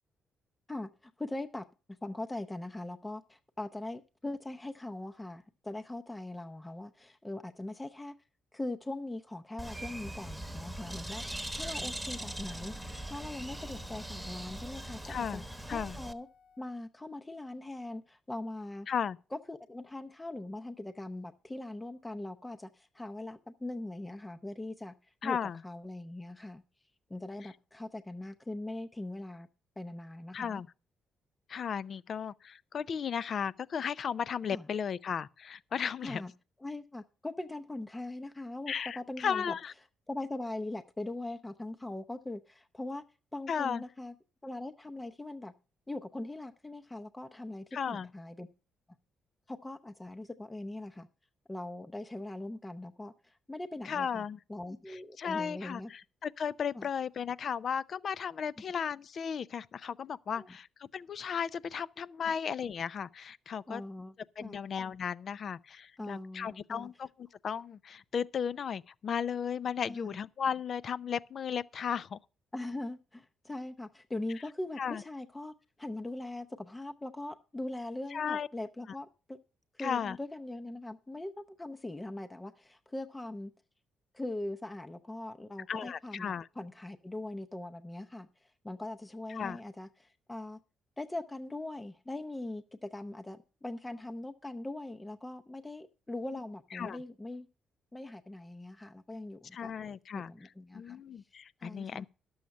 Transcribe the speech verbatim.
ค่ะคือจะได้ปรับความเข้าใจกันนะคะแล้วก็เอ่อจะได้เพื่อจะให้เขาอะค่ะจะได้เข้าใจเราอะค่ะว่าเอออาจจะไม่ใช่แค่คือช่วงนี้ขอแค่เวลาช่วงนี้ก่อนอย่างเงี้ยค่ะหรือว่าถ้าเราโอเคแบบไหนถ้าเรายังไม่สะดวกใจฝากร้านใช่ไหมคะก็อาจค่ะจะให้เขาค่ะมาเข้ามาที่ร้านแทนเรามาค่ะก็คืออาจจะมาทานข้าวหรือมาทำกิจกรรมแบบที่ร้านร่วมกันเราก็อาจจะหาเวลาแป๊บหนึ่งอะไรอย่างเงี้ยค่ะเพื่อที่จะอยู่ค่ะกับเขาอะไรอย่างเงี้ยค่ะมันจะได้แบบเข้าใจกันมากขึ้นไม่ได้ทิ้งเวลาไปนานๆอะนะค่ะ คะค่ะอันนี้ก็ก็ดีนะคะก็คือให้เขามาทำเล็บไปเลค่ะยค่ะก็ทำค่ะเล็บใช่ค่ะก็เป็นการผ่อนคลายนะคะแบบแล้วก็เป็นการแบบค่ะสบายๆรีแลกซ์ไปด้วยค่ะทั้งเขาก็คือเพราะว่าบางคนนะค่ะคะเวลาได้ทำอะไรที่มันแบบอยู่กับคนที่รักใช่ไหมคะแล้วก็ทำอะไรที่ผ่อนคค่ะลายไปค่ะเขาก็อาจจะรู้สึกว่าเออเนี่ยแหละค่ะเราได้ใช้เวลาร่วมกันแล้วก็ไม่ได้ไปไหนค่ะ อะค่ะรออยู่ตรงใช่นี้อะไรอย่างค่ะเงี้ยแต่เคยเปรยๆค่ะไปนะคะว่าก็มาทำเล็บที่ร้านสิค่ะแต่เขาก็บอกว่าค่ะเขาเป็นผู้ชายจะไปทำทำไมค่ะอะไรอย่างเงี้ยค่ะเขาอ๋อก็จะเป็นแนค่ะวๆนั้นน่ะค่ะอ๋อแล้วคราวนี้ต้ค่ะองก็คงจะต้องตื้อๆหน่อยมาเลยมาเนี่ยอยู่ทั้งค่ะ วันเลยทำเล็บมือเล็บเท้า อะฮะใช่ค่ะเดี๋ยวนี้ก็คือแบบผู้ชาค่ะยก็หันมาดูแลสุขภาพแล้วก็ดูแลเรื่องใช่แบบเล็บแล้วค่ะก็ปคือค่ะด้วยกันเยอะเนี่ยนะคะไม่ได้ต้องทำสีทำอะไรแต่ว่าเพื่อความคือสะอาดแล้วก็เราก็ได้สะอาดค่ะความแบบผ่อนคลายไปด้วยในตัวแบบเนี้ยค่ะมันก็อาจจะช่วยให้อาค่ะจจะอ่าได้เจอกันด้วยได้มีกิจกรรมอาจจะเป็นการทำร่วมกันด้วยแล้วก็ไม่ได้รู้ว่าเราแบบเออไม่ได้ค่ะไม่ไม่หายไปไหนอย่างเงี้ยค่ะเราก็ยังอยู่แล้วใช่ก็อยู่ค่ะกับแบบเนี้ยอืค่ะมอัใช่นนี้อันค่ะ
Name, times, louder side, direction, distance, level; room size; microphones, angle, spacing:
voice 1, 0.7-8.1 8.5-16.3 16.6-18.9 19.5-26.6 27.1-29.5 29.8-30.6 34.5-34.7 36.0-36.3 36.6-39.6 40.1-43.0 43.3-44.1 44.4-45.5 45.9-48.5 49.5-51.1 51.5-55.9 56.7-56.9 60.3-60.5 62.2-62.3 63.7-64.1 64.4-64.6 66.0-66.9 69.9-70.2 72.5-79.4 79.7-83.5 84.1-90.6 91.0-97.5 97.9-99.7 100.1-101.0 101.6-102.0, left 2 dB, 15° left, 0.6 m, -41 dB
Bird, 9.6-16.1, right 1 dB, 5° right, 1.1 m, -41 dB
sound 1, 12.1-16.7, left 6 dB, 70° left, 3.1 m, -60 dB
voice 2, 15.1-15.4 15.7-16.0 18.9-19.2 25.2-25.6 30.3-30.7 31.5-36.2 38.7-39.7 43.5-43.8 47.7-48.1 53.8-54.4 55.2-63.8 64.4-72.2 74.8-75.0 78.1-78.5 79.8-80.2 85.7-86.5 89.3-89.6 96.7-97.0 99.5-100.3 100.7-102.1, left 7 dB, 55° left, 0.5 m, -35 dB
11.5 x 7.1 x 6.3 m
cardioid pair, 90°, 0 cm